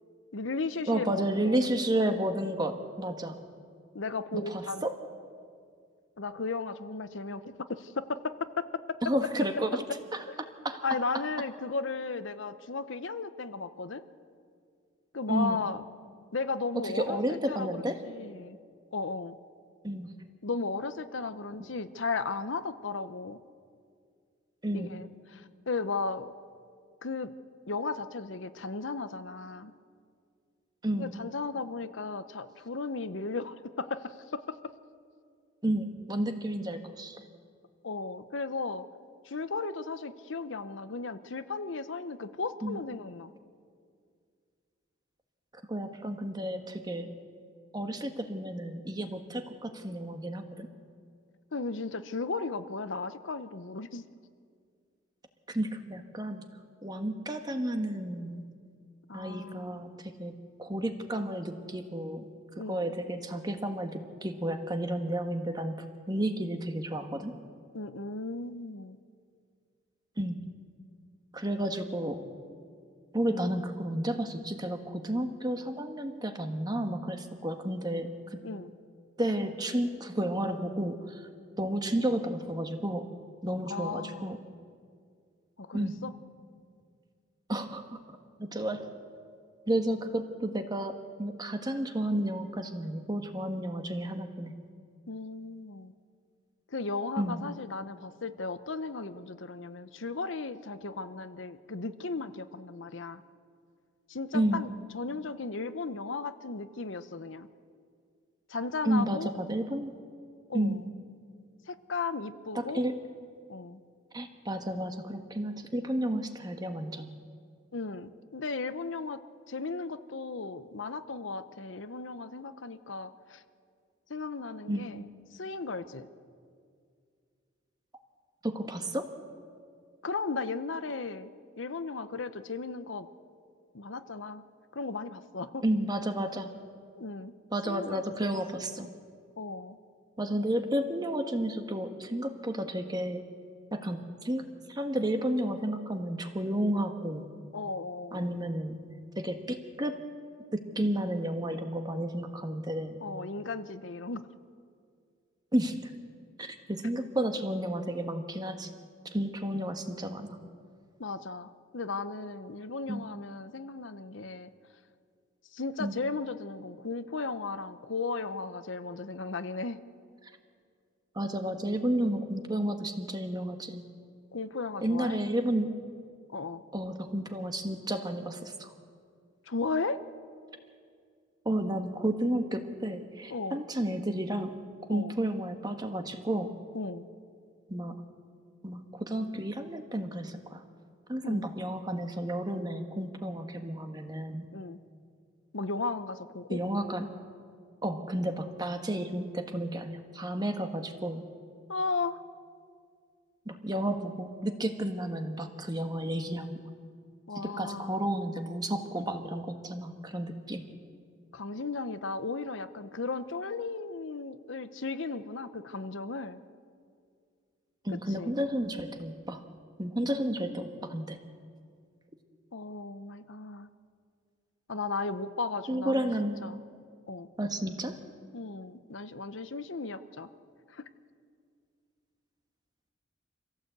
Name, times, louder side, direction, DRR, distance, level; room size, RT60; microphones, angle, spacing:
voice 1, 0.3-1.5 3.9-4.9 6.2-9.1 9.9-10.0 10.3-10.4 10.8-14.0 15.1-15.8 16.3-18.6 18.9-19.4 20.4-23.4 24.7-26.3 27.0-27.3 27.7-29.7 31.0-34.6 37.8-38.8 39.2-43.3 51.5-54.0 59.1-59.8 62.6-62.9 67.7-69.0 73.2-73.5 78.4-78.7 83.7-84.4 85.6-86.1 95.1-95.9 96.7-103.2 104.1-107.5 108.5-109.3 110.5-110.9 111.7-112.8 113.5-113.8 117.7-119.2 119.5-123.4 124.1-126.1 130.0-133.1 133.7-134.4 134.7-135.6 136.9-137.3 137.6-138.4 138.8-138.9 139.4-139.8 147.5-148.3 153.0-154.3 161.0-164.5 165.5-169.8 174.3-175.2 176.3-176.6 179.5-180.0 183.3-183.6 184.9-185.2 186.7-187.1 191.2-191.5 194.5-194.8 195.5-196.6 201.7-202.2 207.3-208.0 211.3-216.4 218.2-218.3 222.5-223.7 224.7-226.6 227.1-227.3 228.3-230.3 230.7-230.8, left 4 dB, 80° left, 12 dB, 0.8 m, -35 dB
voice 2, 0.9-3.3 4.3-5.0 9.0-9.7 10.6-10.8 15.3-15.6 16.9-18.0 19.8-20.1 21.6-21.7 24.6-24.9 30.8-31.1 35.6-37.2 42.6-42.8 45.7-47.1 47.7-50.7 55.5-56.4 56.8-58.4 59.1-60.3 60.6-62.3 62.7-63.9 64.2-67.4 70.2-70.3 71.3-72.3 73.1-78.2 79.2-81.0 81.6-83.1 83.4-84.4 85.7-85.9 87.5-87.9 88.4-88.9 89.7-94.6 97.2-97.4 104.3-104.6 108.8-110.0 110.5-110.9 112.5-113.0 114.1-117.2 124.7-124.9 128.4-129.1 135.6-136.5 137.5-138.9 140.2-143.3 143.7-144.0 144.2-147.3 148.1-148.8 149.2-150.0 150.5-153.1 155.5-155.9 156.4-158.7 159.1-160.4 162.9-163.0 165.8-165.9 171.2-173.8 174.8-175.8 176.7-178.7 181.4-184.6 184.9-186.6 187.7-188.0 188.6-190.6 191.1-194.5 196.5-197.1 197.8-201.2 203.5-206.6 207.4-210.7 217.8-219.4 219.8-221.2 225.7-226.5 227.4-228.0, right 1 dB, 20° right, 6 dB, 1.4 m, -32 dB
26.0 x 16.5 x 8.1 m, 2.2 s
head